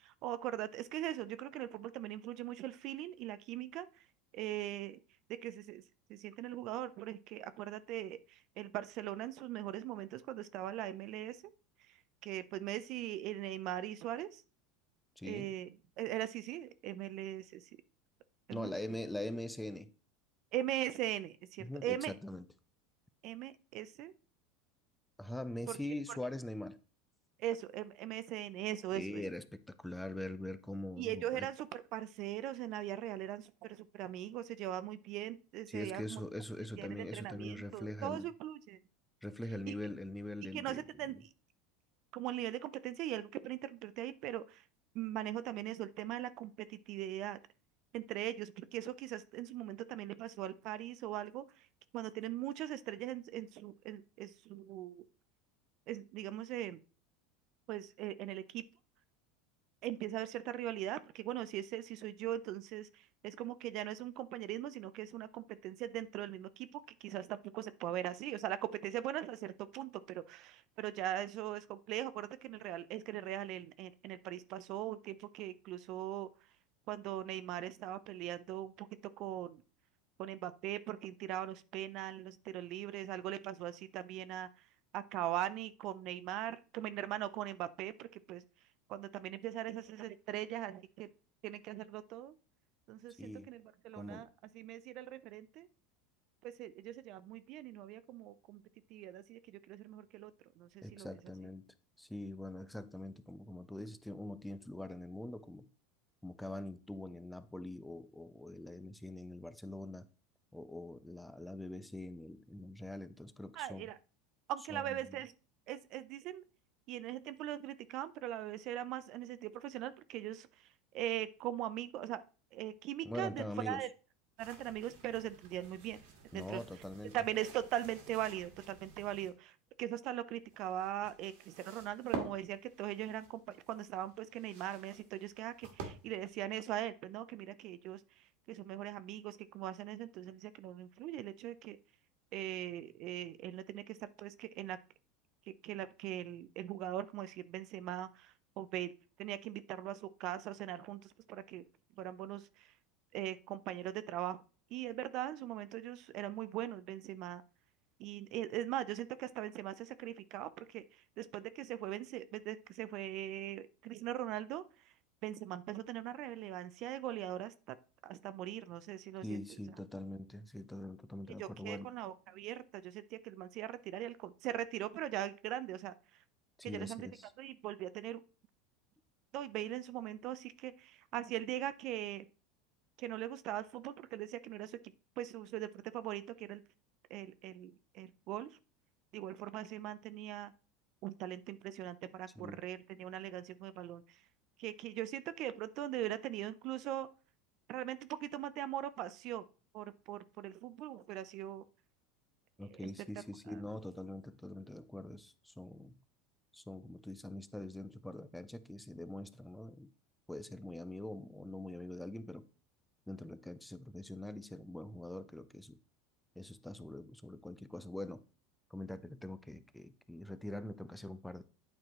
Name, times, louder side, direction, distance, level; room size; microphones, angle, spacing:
voice 1, 0.0-3.9 4.3-5.0 5.3-5.8 6.1-11.4 11.9-12.0 12.2-14.4 15.2-17.7 18.5-18.7 20.5-22.2 23.2-24.1 25.7-25.8 27.4-29.2 31.0-36.2 36.8-38.8 39.7-39.8 40.5-41.2 42.1-44.6 44.9-47.4 47.9-51.7 51.9-55.0 55.9-56.8 57.7-58.6 59.8-76.3 76.9-78.9 79.2-79.6 80.2-84.5 84.9-88.4 88.9-91.1 91.4-92.3 92.9-94.3 94.5-95.7 96.4-98.6 98.9-101.2 113.6-114.0 114.5-115.3 115.7-116.4 116.9-120.5 120.9-122.2 122.5-123.9 124.4-126.0 126.3-126.6 127.1-138.0 138.5-141.8 142.3-144.8 145.6-148.9 149.2-151.6 152.0-152.7 153.1-154.4 154.7-157.4 158.0-160.8 161.2-164.6 165.2-167.8 168.0-169.4 171.4-175.9 176.6-177.1 177.4-178.2 179.3-182.3 183.0-184.8 185.2-186.6 187.1-188.6 189.1-190.5 191.0-194.0 194.6-197.1 197.7-199.4 199.7-201.6 202.7-202.9 203.5-203.6, right 13 dB, 55° right, 0.4 m, -40 dB
voice 2, 15.2-15.5 18.5-19.9 21.6-22.5 25.2-26.8 28.9-31.5 35.7-38.3 39.2-41.2 93.2-93.5 93.9-94.3 100.8-105.7 106.2-110.1 110.5-113.9 114.7-115.2 123.0-123.9 126.3-127.2 169.2-171.9 176.6-177.3 192.4-192.6 202.6-206.0 206.5-209.9 210.3-212.5 213.1-215.8 216.4-218.2 218.7-221.4, left 1 dB, 5° left, 0.5 m, -44 dB
sound 1, 124.4-129.3 130.3-136.3, right 5 dB, 75° right, 1.7 m, -49 dB
8.7 x 4.4 x 3.0 m
supercardioid pair, 125°, 0 cm